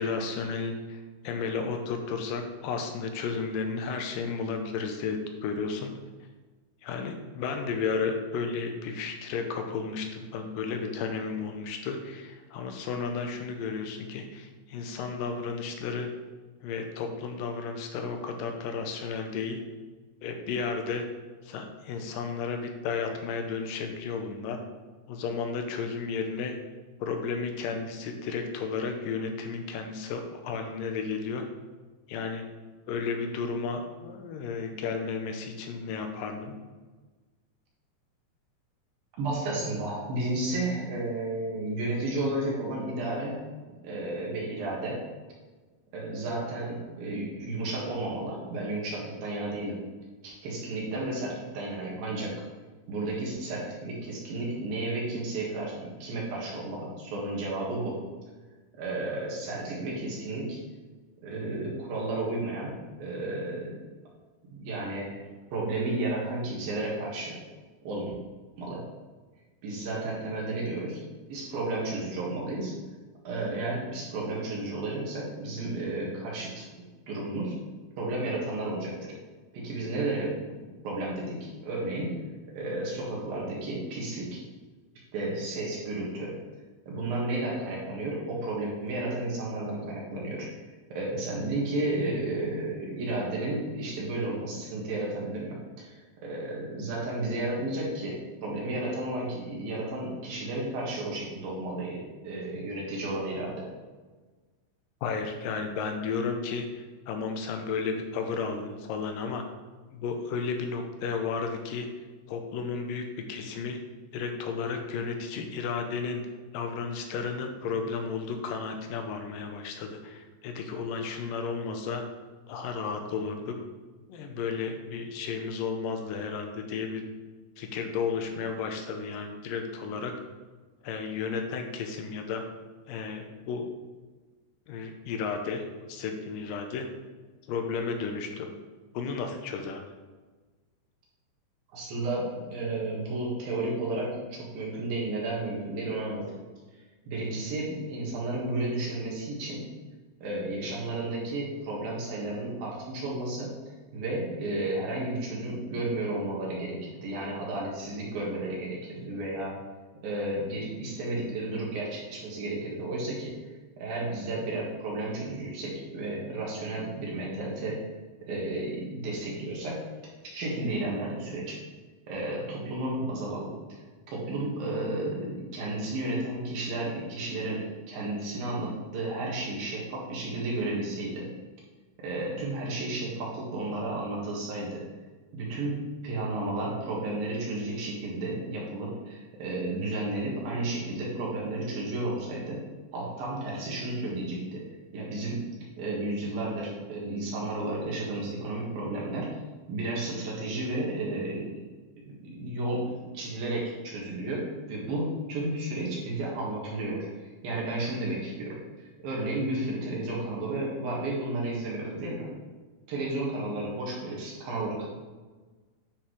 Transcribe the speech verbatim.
rasyonel emele oturtursak aslında çözümlerin her şeyin bulabiliriz diye görüyorsun. Yani ben de bir ara öyle bir fikre kapılmıştım. Ben böyle bir dönemim olmuştu. Ama sonradan şunu görüyorsun ki insan davranışları ve toplum davranışları o kadar da rasyonel değil. Ve bir yerde sen insanlara bir dayatmaya dönüşebiliyor bunlar. O zaman da çözüm yerine problemin kendisi direkt olarak yönetimin kendisi haline de geliyor. Yani öyle bir duruma e, gelmemesi için ne yapardım? Basit aslında. Birincisi e, yönetici olacak olan idare e, ve irade e, zaten e, yumuşak olmamalı. Ben yumuşaklıktan yana değilim. Keskinlikten ve sertlikten yanayım. Ancak buradaki sertlik ve keskinlik neye ve kimseye karşı, kime karşı olmalı? Sorunun cevabı bu. E, sertlik ve keskinlik e, kurallara uymayan e, yani problemi yaratan kimselere karşı olmalı. Biz zaten temelde ne diyoruz? Biz problem çözücü olmalıyız. Ee, Eğer biz problem çözücü olacaksak bizim e, karşıt durumumuz problem yaratanlar olacaktır. Peki biz nelere problem dedik? Örneğin e, sokaklardaki pislik, de ses, gürültü. Bunlar neyden kaynaklanıyor? O problemi yaratan insanlardan kaynaklanıyor. Ee, sen dedin ki e, iradenin işte böyle olması sıkıntı yaratabilir mi? Ee, zaten bize yaratmayacak ki. Problemi yaratan olan ki, yaratan kişilere karşı o şekilde olmalı e, yönetici olan irade. Hayır, yani ben diyorum ki tamam sen böyle bir tavır aldın falan ama bu öyle bir noktaya vardı ki toplumun büyük bir kesimi direkt olarak yönetici iradenin davranışlarının problem olduğu kanaatine varmaya başladı. Dedi ki ulan şunlar olmasa daha rahat olurduk. E, Böyle bir şeyimiz olmazdı herhalde diye bir fikirde oluşmaya başladı. Yani direkt olarak e, yöneten kesim ya da e, bu e, irade, hissettiğin irade probleme dönüştü. Bunu nasıl çözerdin? Aslında e, bu teorik olarak çok mümkün değil. Neden mümkün değil onu anlatayım. Birincisi insanların böyle düşünmesi için e, yaşamlarındaki problem sayılarının artmış olması ve e, herhangi bir çözüm görmüyor olmaları gerekirdi. Yani adaletsizlik görmeleri gerekirdi veya e, bir istemedikleri durum gerçekleşmesi gerekirdi. Oysa ki eğer bizler birer problem çözücüysek ve rasyonel bir mentalite e, destekliyorsak şu şekilde ilerlerdi süreç. E, toplumu baz alalım. Toplum e, kendisini yöneten kişiler kişilerin kendisine anlattığı her şeyi şeffaf bir şekilde görebilseydi, e, tüm her şey şeffaflıkla onlara anlatılsaydı, bütün planlamalar problemleri çözecek şekilde yapılıp e, düzenlenip aynı şekilde problemleri çözüyor olsaydı, halk tam tersi şunu söyleyecekti. Ya bizim e, yüzyıllardır e, insanlar olarak yaşadığımız ekonomik problemler birer strateji ve e, yol çizilerek çözülüyor ve bu tüm süreç bize anlatılıyor. Yani ben şunu demek istiyorum. Örneğin bir sürü televizyon kanalı ve- var ve bunları izlemiyoruz değil mi? Televizyon kanallarını boş böyle kanalları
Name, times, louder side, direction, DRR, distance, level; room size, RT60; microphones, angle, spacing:
voice 1, 0.0-5.9 6.8-16.1 16.6-19.6 20.2-21.1 21.4-24.6 25.1-26.5 27.0-31.4 32.1-32.4 32.9-36.6 105.0-109.4 109.9-111.9 112.3-113.8 114.1-116.2 116.5-122.0 122.5-123.6 124.1-127.0 127.6-130.1 130.8-132.4 132.9-133.7 134.7-135.6 135.9-136.9 137.5-138.5 138.9-139.9, left 5 dB, 80° left, 5 dB, 2.1 m, -33 dB
voice 2, 39.2-43.4 43.8-45.0 45.9-49.8 50.2-52.4 52.9-58.1 58.8-60.6 61.2-63.8 64.5-65.2 65.5-67.4 67.8-68.2 68.6-68.9 69.6-71.0 71.3-72.8 73.2-76.7 77.1-77.6 78.0-79.1 79.5-80.4 80.8-82.2 82.5-84.4 85.1-86.4 86.9-90.5 90.9-103.7 141.7-146.3 147.1-149.6 150.2-153.6 153.9-159.6 160.0-163.3 163.8-167.9 168.2-169.9 170.2-171.6 172.1-181.3 182.0-184.8 185.3-192.6 192.9-194.7 194.9-195.5 195.8-199.3 199.7-201.6 202.1-207.1 207.4-212.3 212.9-214.9, right 2 dB, 70° right, -4 dB, 3.4 m, -32 dB
10.0 x 6.0 x 3.2 m, 1.3 s
omnidirectional pair, 4.6 m